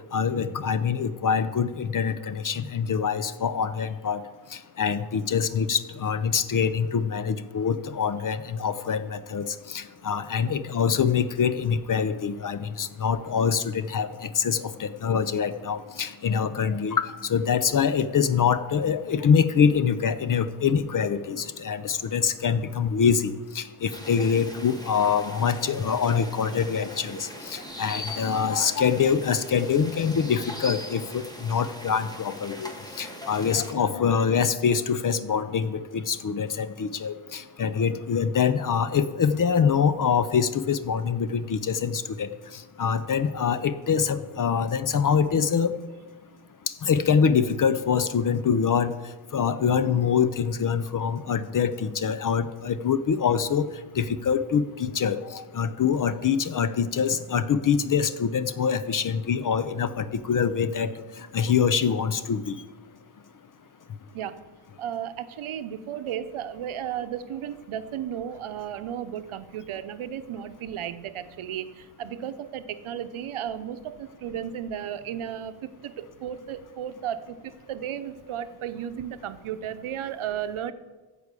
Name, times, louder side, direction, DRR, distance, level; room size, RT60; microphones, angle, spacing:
voice 1, 0.1-4.2 4.8-14.1 14.4-32.7 33.0-42.3 42.8-45.8 46.8-48.9 49.3-53.7 54.0-60.9 61.3-62.5, left 7 dB, 40° left, 12 dB, 0.5 m, -25 dB
sound 1, 23.9-33.7, left 1 dB, 10° left, 1.2 m, -40 dB
voice 2, 64.8-80.7, right 9 dB, 75° right, 11 dB, 0.8 m, -34 dB
13.5 x 4.9 x 8.2 m, 1.3 s
wide cardioid pair, 165°, 50 cm